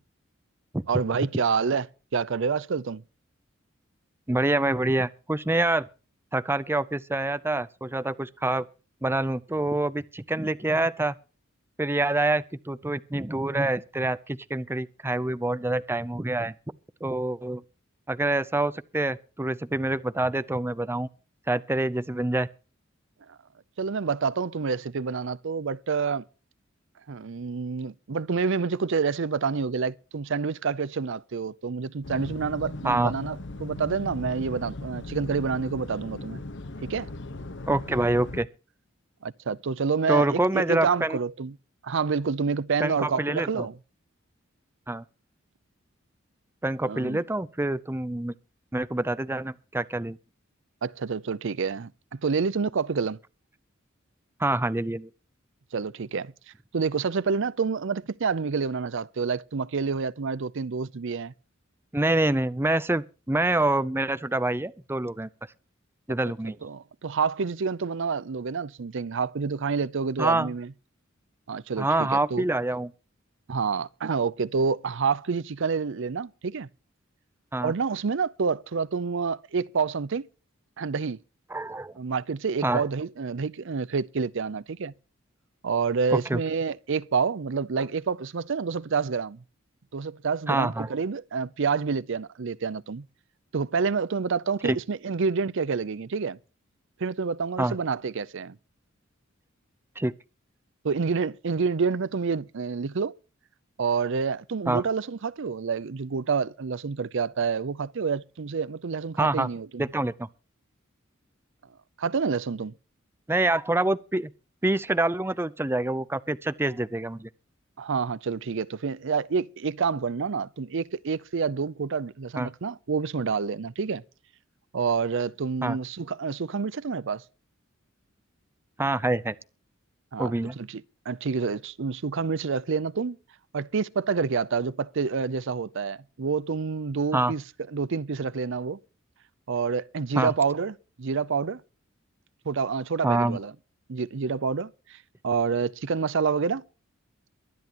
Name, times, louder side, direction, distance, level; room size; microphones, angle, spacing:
voice 1, 0.9-3.0 23.3-23.4 23.8-26.2 27.1-36.4 36.9-37.1 39.2-41.5 41.8-43.8 46.8-47.2 50.8-53.2 55.7-56.3 56.7-61.3 66.6-70.7 71.5-72.4 73.5-76.7 77.6-80.3 80.8-81.2 82.0-84.9 85.6-89.4 89.9-93.0 93.5-96.4 97.0-98.6 100.8-103.2 103.8-109.8 112.0-112.7 117.8-124.0 124.7-127.2 130.1-133.2 133.5-137.4 137.7-138.8 139.5-141.6 142.5-143.5 143.9-145.0 145.2-146.6, right 5 dB, 65° right, 0.6 m, -28 dB
voice 2, 4.3-5.9 6.3-8.7 9.0-11.1 11.8-16.5 17.0-17.6 18.1-21.1 21.5-22.5 32.8-33.1 37.7-38.5 40.1-41.2 42.8-43.7 44.9-45.0 46.6-48.3 48.7-50.2 54.4-55.1 61.9-65.3 66.1-66.6 70.2-70.5 71.8-72.9 77.5-77.7 81.5-81.9 82.6-82.9 86.1-86.4 90.5-90.9 94.6-94.8 97.6-97.8 100.0-100.1 104.7-104.8 109.2-109.5 109.8-110.3 113.3-114.3 114.6-117.3 122.4-122.5 125.6-125.8 128.8-129.3 130.2-130.6 137.1-137.3 140.2-140.3 143.0-143.4, right 2 dB, 10° right, 0.6 m, -26 dB
sound 1, 32.0-38.4, left 2 dB, 65° left, 1.2 m, -38 dB
23.5 x 10.5 x 3.0 m
head